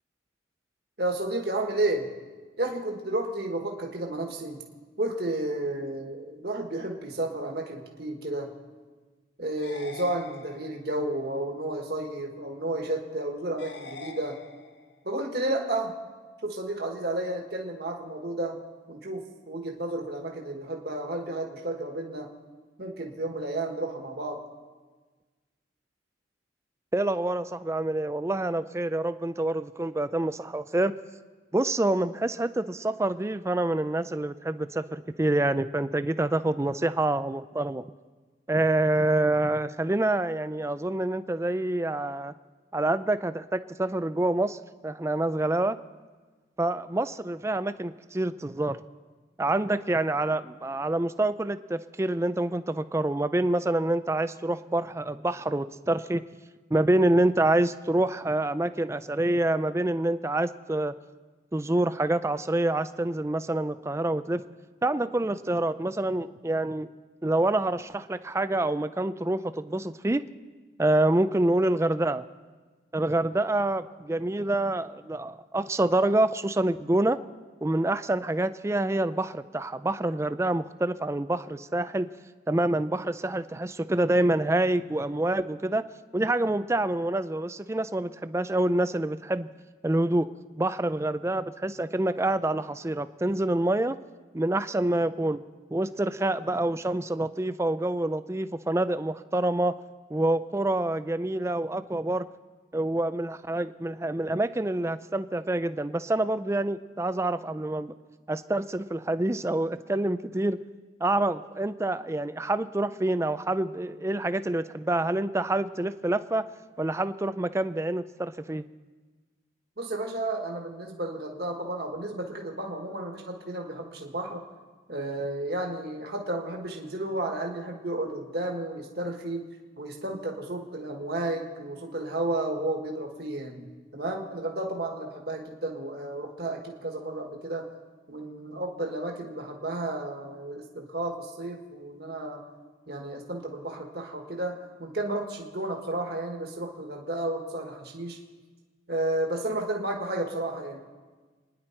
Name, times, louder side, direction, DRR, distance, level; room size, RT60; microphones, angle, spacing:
voice 1, 1.0-2.1 2.6-4.6 5.0-8.5 9.4-14.4 15.0-15.9 16.4-18.6 18.9-22.3 22.8-24.4 119.8-124.4 124.9-129.5 129.8-133.7 133.9-137.6 138.1-142.4 142.9-148.2 148.9-150.8, right 1 dB, 55° right, 1 dB, 1.7 m, -32 dB
sound 1, 9.6-11.0 13.6-15.0, left 3 dB, 60° left, 0.8 m, -44 dB
voice 2, 26.9-30.9 31.5-37.8 38.5-42.3 42.7-44.6 44.8-45.8 46.6-48.8 49.4-56.2 56.7-60.9 61.5-64.4 64.8-66.9 67.2-70.2 70.8-72.2 72.9-77.2 77.6-82.1 82.5-85.8 86.1-89.5 89.8-90.3 90.5-94.0 94.3-95.4 95.7-99.7 100.1-102.3 102.7-108.0 108.3-110.6 111.0-116.4 116.8-118.6, right 1 dB, 15° right, 13 dB, 0.4 m, -27 dB
28.0 x 10.5 x 4.4 m, 1.3 s
head